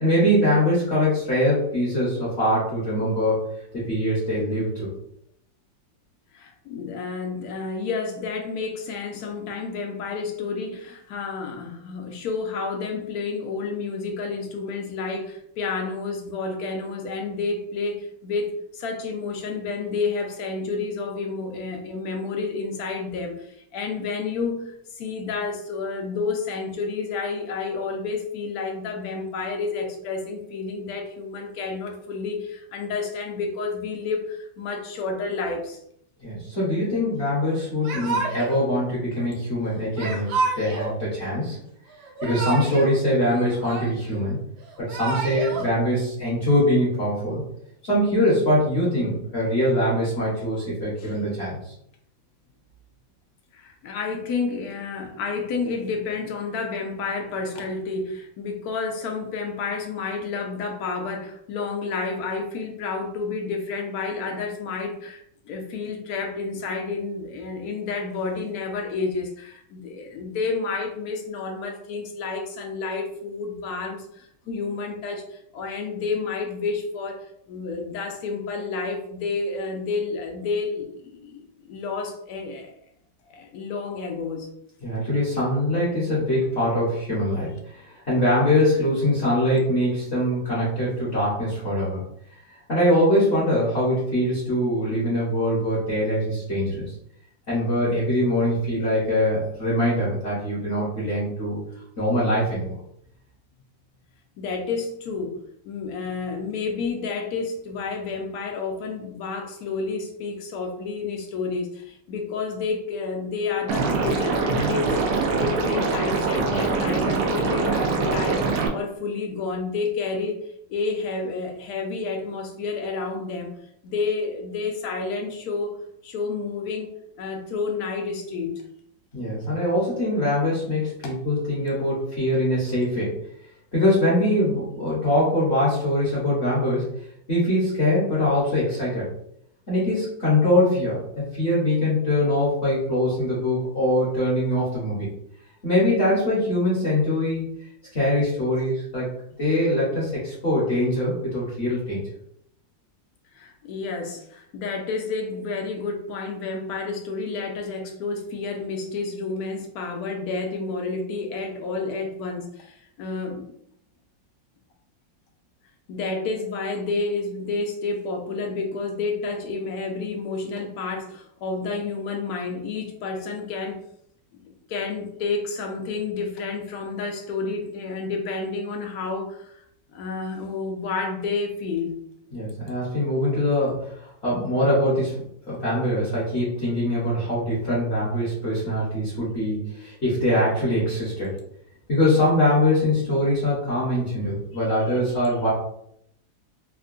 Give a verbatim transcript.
And maybe vampires collect rare pieces of art to remember the periods they lived through. And uh, yes, that makes sense. Sometimes vampire story uh, show how them playing old musical instruments like pianos, volcanoes, and they play with such emotion when they have centuries of emo- uh, memories inside them. And when you see the, so, those centuries, I, I always feel like the vampire is expressing feeling that human cannot fully understand because we live much shorter lives. Yes. So, do you think vampires would mm, ever want to become a human again if they had the chance? Because some stories say vampires want to be human, but some say vampires enjoy being powerful. So, I'm curious what you think a real vampires might choose if they're given the chance. I think uh, I think it depends on the vampire personality because some vampires might love the power, long life. I feel proud to be different, while others might uh, feel trapped inside in in that body never ages. They, they might miss normal things like sunlight, food, warmth, human touch, and they might wish for uh, the simple life they uh, they they lost. Uh, long ago's. Yeah, actually, sunlight is a big part of human life, and vampires losing sunlight makes them connected to darkness forever. And I always wonder how it feels to live in a world where daylight is dangerous and where every morning feel like a reminder that you do not belong to normal life anymore. That is true. M- uh, maybe that is why vampire often walk slowly, speak softly in stories because they uh, they are the creatures who lives in between times and that neither fully alive or fully gone. They carry a hev- uh, heavy atmosphere around them. They they silent show show moving uh, through night street. Yes, and I also think vampires makes people think about fear in a safe way. Because when we uh, talk or watch stories about vampires, we feel scared but also excited. And it is controlled fear, a fear we can turn off by closing the book or turning off the movie. Maybe that's why humans enjoy scary stories, like they let us explore danger without real danger. Yes, that is a very good point. Vampire story let us explore fear, mysteries, romance, power, death, immorality at all at once. Um, that is why they they stay popular because they touch em- every emotional parts of the human mind. Each person can can take something different from the story uh, depending on how uh, what they feel. Yes, and as we move into the uh, more about these uh, vampires, I keep thinking about how different vampires' personalities would be if they actually existed. Because some vampires in stories are calm and gentle, while others are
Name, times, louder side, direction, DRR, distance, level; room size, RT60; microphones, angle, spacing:
voice 1, 0.0-4.9 36.2-41.6 42.2-44.4 44.8-47.4 47.8-51.7 84.8-92.0 92.7-96.9 97.5-101.6 102.0-102.8 129.1-133.2 133.7-136.9 137.3-139.1 139.7-145.1 145.6-147.5 147.9-149.1 149.4-152.0 182.3-191.3 191.9-195.5, left 1 dB, 45° left, -8 dB, 1.0 m, -23 dB
voice 2, 6.3-35.8 51.0-51.2 53.5-82.7 83.3-84.5 104.4-105.4 105.6-118.4 118.7-120.4 120.7-123.5 123.8-125.7 126.0-126.9 127.2-128.6 131.0-131.2 153.3-163.5 165.9-173.8 174.3-179.6 179.9-182.0 194.7-194.9 195.2-195.4, left 4 dB, 70° left, 2 dB, 1.0 m, -30 dB
Yell / Crying sobbing, 37.8-38.6 40.0-40.9 42.0-42.9 43.2-44.2 44.7-45.6, right 4 dB, 90° right, 1.5 m, -29 dB
Liquid, 113.7-118.7, right 4 dB, 70° right, 0.9 m, -23 dB
3.6 x 2.2 x 2.5 m, 0.72 s
omnidirectional pair, 2.0 m